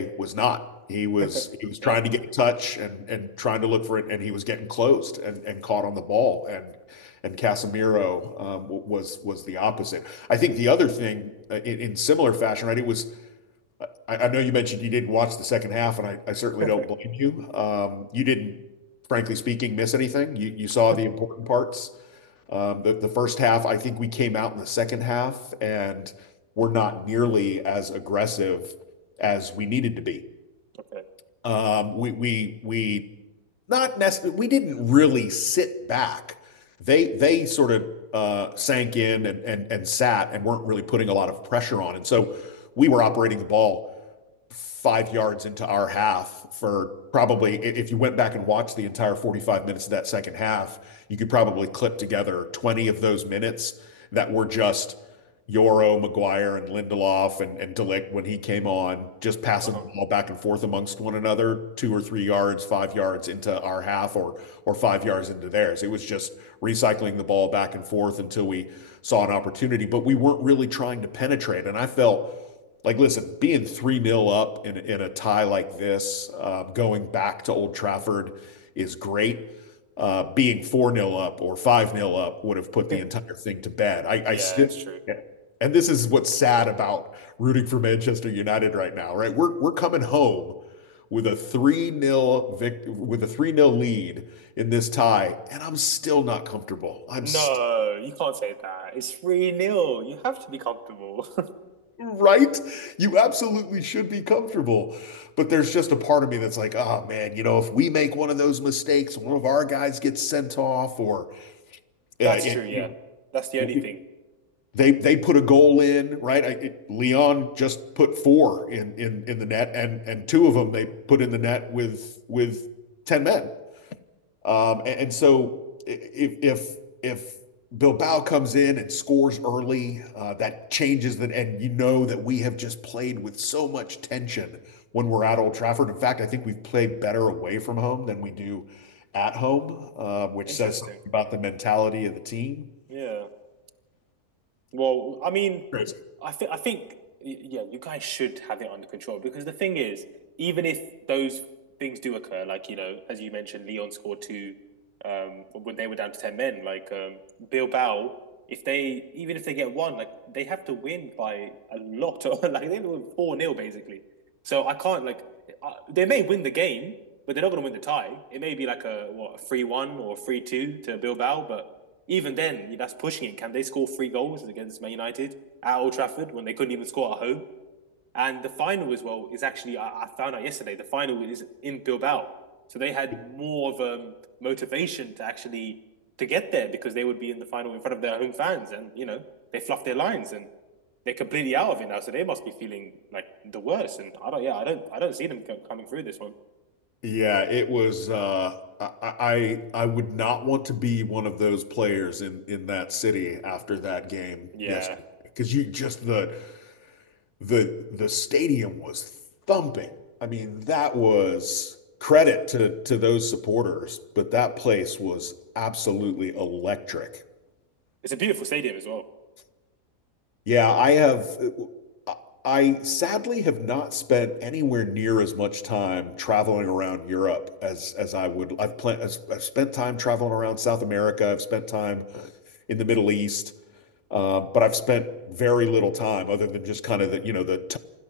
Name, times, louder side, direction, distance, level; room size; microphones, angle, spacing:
voice 1, 0.0-13.1 13.8-16.8 17.2-18.6 19.1-21.9 22.5-26.1 26.6-28.7 29.2-30.2 31.4-33.0 33.7-36.2 36.8-43.8 44.6-46.3 46.6-53.7 54.1-54.9 55.5-72.3 72.8-78.3 78.8-79.4 80.0-83.2 83.4-84.7 85.1-85.2 85.6-90.5 91.1-94.2 94.6-97.5 102.0-111.5 112.2-112.9 113.6-113.9 114.7-122.6 123.1-123.5 124.4-125.5 125.9-126.7 127.0-127.2 127.7-134.5 134.9-138.6 139.1-142.6 145.7-145.9 197.0-204.9 205.4-206.5 207.4-209.1 209.5-209.9 210.2-211.7 212.0-217.1 220.5-221.7 222.1-232.3 232.7-233.4 234.1-237.8, left 7 dB, 55° left, 1.2 m, -23 dB
voice 2, 84.3-85.0 97.2-101.5 112.2-112.9 113.3-114.0 140.4-141.0 142.9-143.3 144.7-145.6 146.2-146.8 147.2-150.0 150.4-150.8 151.1-151.4 151.8-154.5 155.0-158.1 158.5-160.1 160.3-164.0 164.4-165.2 165.5-166.9 167.3-171.7 172.1-175.3 175.6-177.4 178.1-182.3 182.7-184.1 184.4-185.7 186.2-189.2 189.5-190.5 191.1-196.3 204.5-205.0 218.0-219.0, right 8 dB, 60° right, 1.5 m, -28 dB
28.0 x 25.0 x 6.0 m
omnidirectional pair, 1.6 m